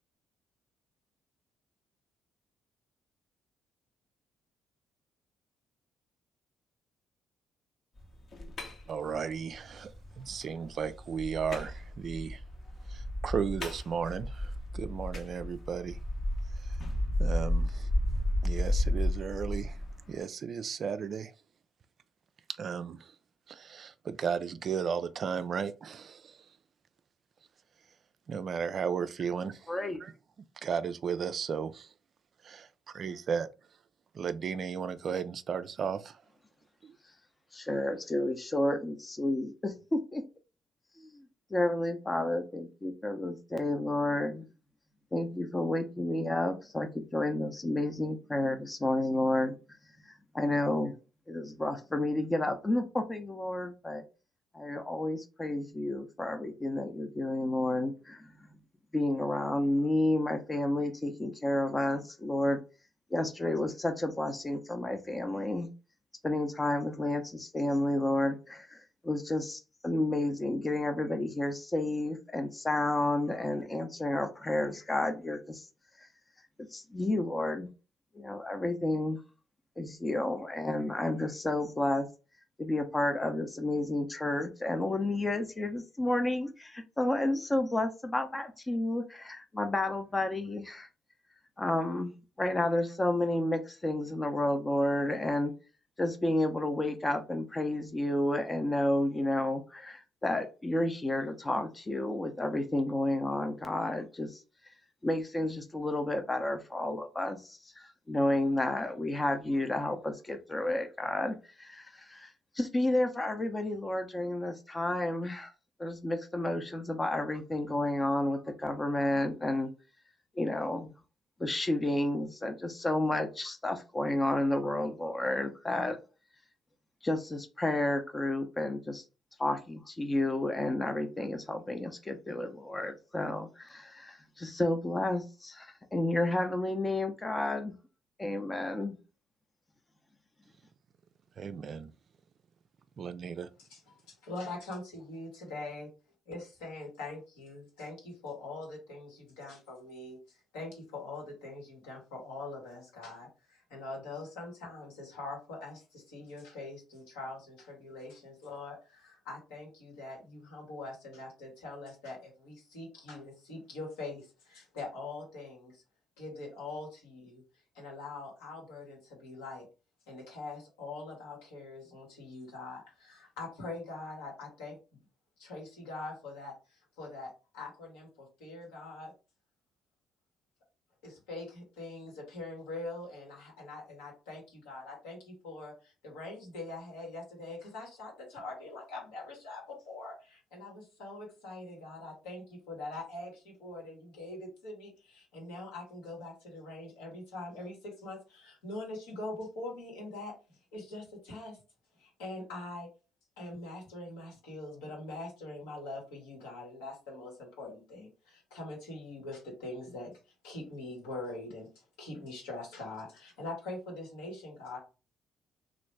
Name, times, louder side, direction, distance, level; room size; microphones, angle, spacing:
sound 1, 8.0-20.2, left 1 dB, 50° left, 0.9 m, -33 dB
voice 1, 8.9-9.9 10.2-12.4 12.9-16.0 16.6-16.8 17.2-17.9 18.4-19.8 20.1-21.3 22.6-23.1 23.5-26.4 28.3-29.7 30.0-30.1 30.6-31.9 32.4-32.7 32.9-33.5 34.1-36.2 36.8-36.9 141.4-141.9 143.0-143.5, right 6 dB, 55° right, 0.3 m, -35 dB
voice 2, 29.7-30.0 37.5-40.2 41.0-41.2 41.5-44.5 45.1-49.6 50.1-51.0 51.3-54.0 54.5-58.3 58.9-62.6 63.1-65.7 66.2-68.8 69.0-75.7 76.6-77.7 78.1-79.2 79.8-82.1 82.6-90.9 91.6-95.5 96.0-104.4 105.0-115.5 115.8-119.7 120.4-120.9 121.4-126.0 127.0-129.0 129.4-137.7 138.2-139.0, left 1 dB, 25° left, 0.6 m, -31 dB
voice 3, 143.6-145.9 146.3-165.8 166.2-167.4 167.7-169.6 170.1-175.0 175.4-179.1 181.0-200.3 200.7-201.6 202.0-202.9 203.4-210.1 210.4-211.7 212.0-214.8, left 2 dB, 80° left, 1.4 m, -43 dB
3.0 x 2.5 x 3.2 m
hypercardioid pair, 50°, 0 cm